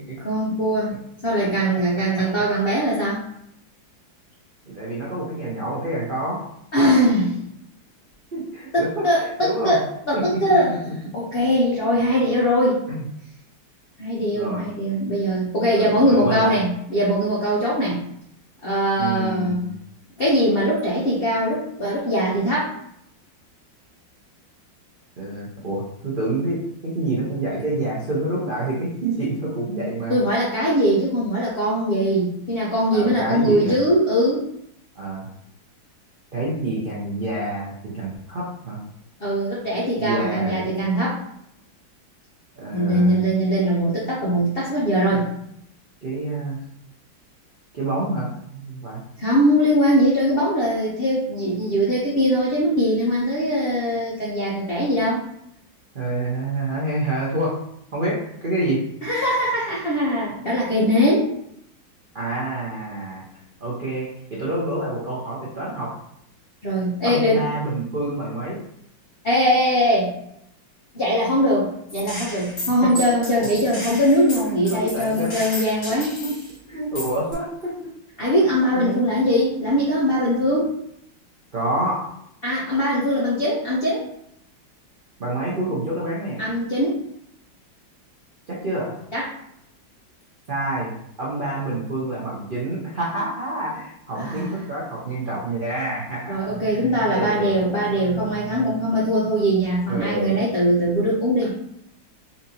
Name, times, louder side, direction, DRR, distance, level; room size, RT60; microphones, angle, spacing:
voice 1, 0.2-0.9 1.2-3.2 6.7-7.4 8.7-10.8 11.1-12.8 14.0-18.0 18.6-19.6 20.2-22.7 30.1-34.5 39.2-41.2 42.7-45.3 49.2-55.2 59.0-61.3 66.6-67.5 69.2-70.1 70.9-76.2 78.2-80.8 82.4-84.0 86.4-87.0 89.1-89.3 94.2-94.6 96.3-101.5, equal, 75° left, -5 dB, 0.5 m, -21 dB
voice 2, 4.7-6.4 8.3-9.1 9.4-9.8 10.1-11.4 12.9-13.0 14.3-14.7 15.7-16.6 19.0-19.7 25.2-30.2 32.9-33.7 35.0-35.3 36.3-38.8 40.0-40.7 42.6-43.2 46.0-46.6 47.7-48.3 48.5-49.0 55.9-57.5 57.9-58.8 62.1-63.2 63.6-65.9 67.0-68.6 72.8-72.9 73.3-73.5 74.5-75.4 75.9-76.3 76.7-77.7 78.3-78.4 78.7-79.0 81.5-82.0 85.2-86.4 88.5-88.9 90.5-90.9 91.2-96.8 97.1-97.6 99.9-100.4, right 1 dB, 80° right, -5 dB, 0.4 m, -27 dB
Gunshot gunfire, 71.9-76.5 76.9-77.3, equal, 60° left, 2.0 m, -33 dB
4.2 x 2.7 x 2.7 m, 0.75 s
omnidirectional pair, 2.1 m